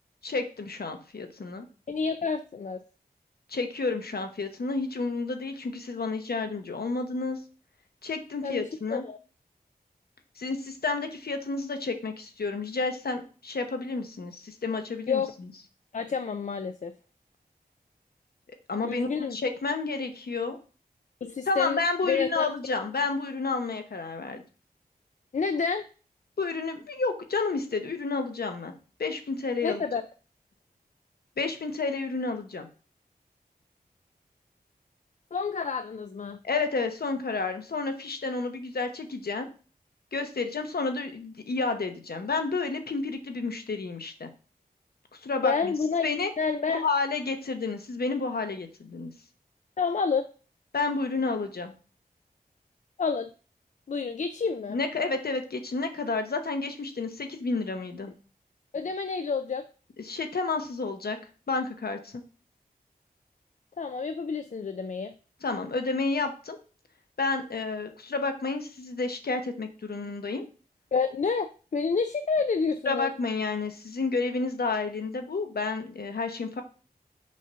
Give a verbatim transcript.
Çektim şu an fiyatını. Beni yakarsınız. Çekiyorum şu an fiyatını. Hiç umurumda değil çünkü siz bana hiç yardımcı olmadınız. Çektim Hadi çık fiyatını. bana. Sizin sistemdeki fiyatınızı da çekmek istiyorum. Rica etsem şey yapabilir misiniz? Sistemi açabilir Yok. misiniz? Açamam maalesef. Ama benim bunu Üzgünüm. çekmem gerekiyor. Bu sistem Tamam ben bu ürünü biraz- alacağım. Ben bu ürünü almaya karar verdim. Neden? Bu ürünü yok canım istedi. Ürünü alacağım ben. beş bin T L'ye Ne alacağım. kadar? beş bin T L ürünü alacağım. Son kararınız mı? Evet evet son kararım. Sonra fişten onu bir güzel çekeceğim. Göstereceğim. Sonra da iade edeceğim. Ben böyle pimpirikli bir müşteriyim işte. Kusura bakmayın. Ben Siz buna beni gelmem. bu hale getirdiniz. Siz beni bu hale getirdiniz. Tamam alın. Ben bu ürünü alacağım. Alın. Buyurun geçeyim mi? Ne, evet evet geçin. Ne kadar? Zaten geçmiştiniz. sekiz bin lira mıydı? Ödeme neyle olacak? Şey temassız olacak. Banka kartı. Tamam yapabilirsiniz ödemeyi. Tamam ödemeyi yaptım. Ben e, kusura bakmayın sizi de şikayet etmek durumundayım. Ben, ne? Beni ne şikayet ediyorsunuz? Kusura bakmayın yani sizin göreviniz dahilinde bu. Ben e, her şeyin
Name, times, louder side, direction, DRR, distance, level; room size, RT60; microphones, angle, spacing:
voice 1, 0.2-1.7 3.5-7.4 8.0-9.0 10.4-15.5 18.7-20.6 21.5-24.4 26.4-28.7 29.0-29.8 31.4-32.7 36.4-39.5 40.1-44.3 45.2-45.7 46.0-46.3 46.7-49.1 50.7-51.7 54.7-58.1 60.0-61.2 61.5-62.2 65.4-66.6 67.2-70.5 72.9-76.6, left 3 dB, 75° left, 6 dB, 0.8 m, -30 dB
voice 2, 1.9-2.8 8.4-9.2 15.1-15.3 15.9-16.9 18.8-19.4 21.2-21.8 22.1-22.5 25.3-25.9 29.6-30.0 35.3-36.4 45.4-46.1 46.4-46.8 49.8-50.3 53.0-53.3 53.9-54.8 58.7-59.6 63.8-65.1 70.9-73.1, left 5 dB, 50° left, 9 dB, 0.4 m, -29 dB
6.3 x 2.7 x 5.5 m, 0.38 s
wide cardioid pair, 75°, 16 cm